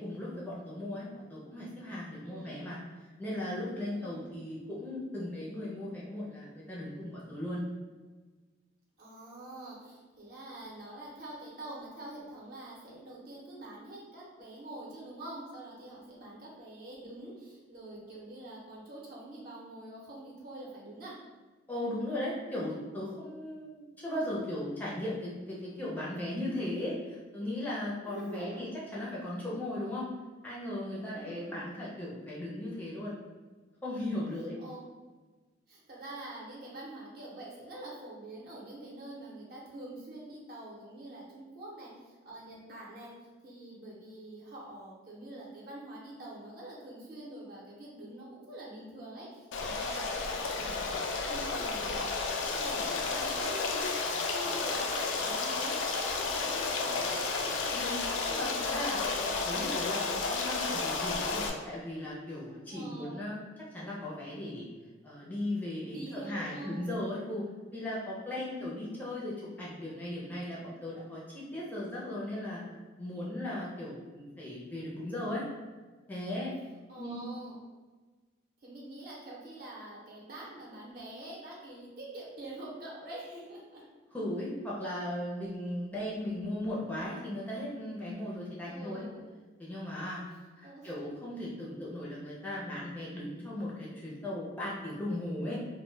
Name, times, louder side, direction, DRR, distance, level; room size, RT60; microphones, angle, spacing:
voice 1, 0.0-2.8 3.2-7.6 21.7-30.1 30.4-33.2 33.8-34.6 57.7-58.0 58.2-64.6 65.0-67.4 67.7-72.6 73.0-75.4 76.1-76.5 76.9-77.3 84.1-89.1 89.6-90.3 90.6-95.6, left 1 dB, 10° left, -7 dB, 0.4 m, -37 dB
voice 2, 2.2-2.6 4.0-4.3 9.0-21.2 28.0-28.7 31.1-31.6 34.6-34.8 35.7-43.1 43.4-57.7 62.7-63.3 65.8-66.8 68.4-68.7 76.9-77.6 78.6-83.8 88.6-89.2 90.6-90.9, right 1 dB, 50° right, -5 dB, 0.7 m, -45 dB
Stream, 49.5-61.5, left 4 dB, 80° left, 0.3 m, -32 dB
2.1 x 2.1 x 3.2 m, 1.3 s
head